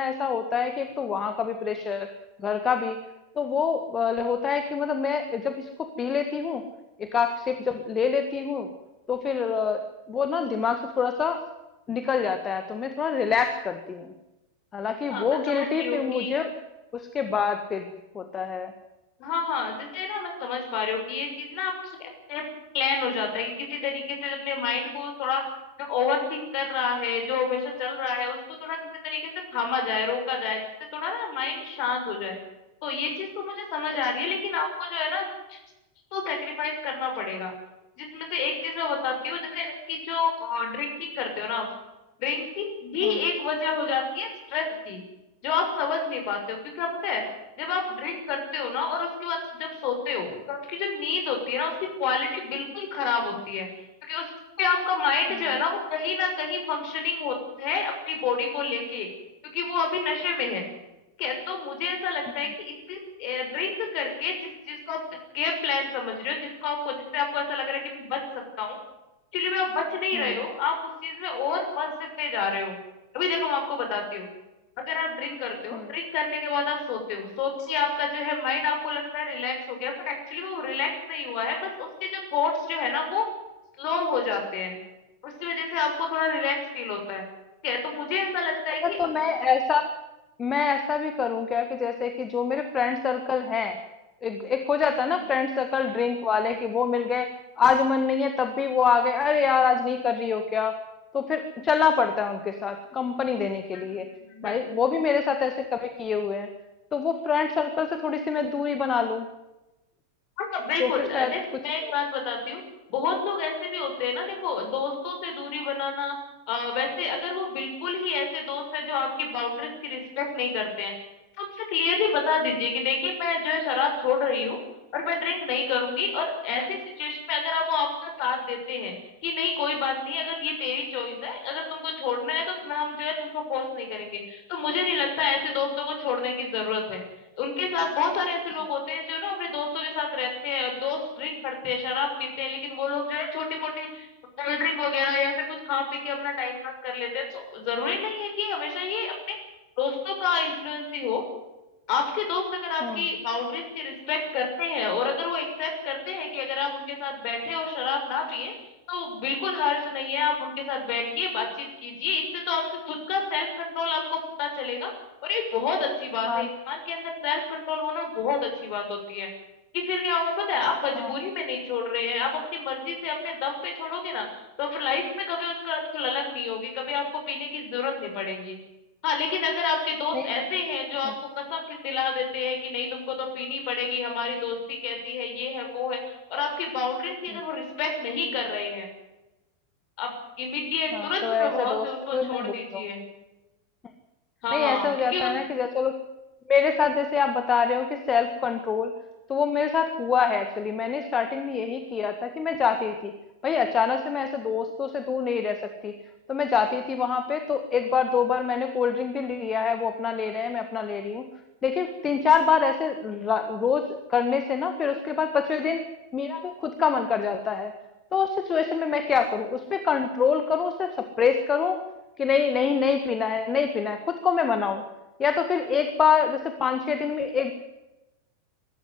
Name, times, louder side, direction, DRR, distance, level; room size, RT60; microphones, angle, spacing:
voice 1, 0.0-2.1 2.4-3.0 3.4-6.6 7.0-8.7 9.1-9.8 10.1-11.4 11.9-14.1 14.7-16.5 16.9-18.7 43.0-43.2 70.1-70.4 75.7-75.9 88.8-89.9 90.4-93.8 94.2-97.3 97.6-100.8 101.1-104.1 104.4-106.5 106.9-109.3 110.8-111.9 152.8-153.0 166.3-166.5 171.0-171.1 180.1-180.3 181.0-181.1 187.3-187.4 190.9-191.9 192.1-192.9 194.5-195.9 196.5-198.9 199.3-203.1 203.4-205.9 206.3-211.3 211.6-215.8 216.1-217.7 218.1-221.8 222.2-224.8 225.2-227.5, left 6 dB, 25° left, 7 dB, 1.8 m, -25 dB
voice 2, 15.1-16.4 19.2-21.7 22.0-22.4 22.7-25.4 25.8-28.8 29.0-29.2 29.5-30.6 30.9-32.4 32.8-35.2 35.5-35.6 36.1-37.5 38.0-41.7 42.2-45.0 45.4-47.2 47.6-51.7 52.0-53.7 54.1-54.3 54.6-59.1 59.5-60.7 61.2-65.0 65.3-68.2 68.6-68.8 69.3-70.7 71.0-71.9 72.2-72.8 73.1-74.3 74.8-83.2 83.8-84.8 85.2-87.2 87.6-89.1 103.8-103.9 104.3-104.6 110.4-112.6 112.9-116.1 116.5-120.9 121.4-124.6 124.9-128.9 129.2-137.0 137.4-144.1 144.4-145.3 145.6-149.4 149.8-151.2 151.9-158.5 158.9-164.9 165.2-169.3 169.7-174.2 174.6-178.6 179.0-188.9 190.0-190.1 190.4-193.0 194.4-195.4, left 5 dB, 45° left, 4 dB, 6.7 m, -29 dB
24.0 x 13.5 x 9.6 m, 0.98 s
figure-of-eight pair, 90°, 0 cm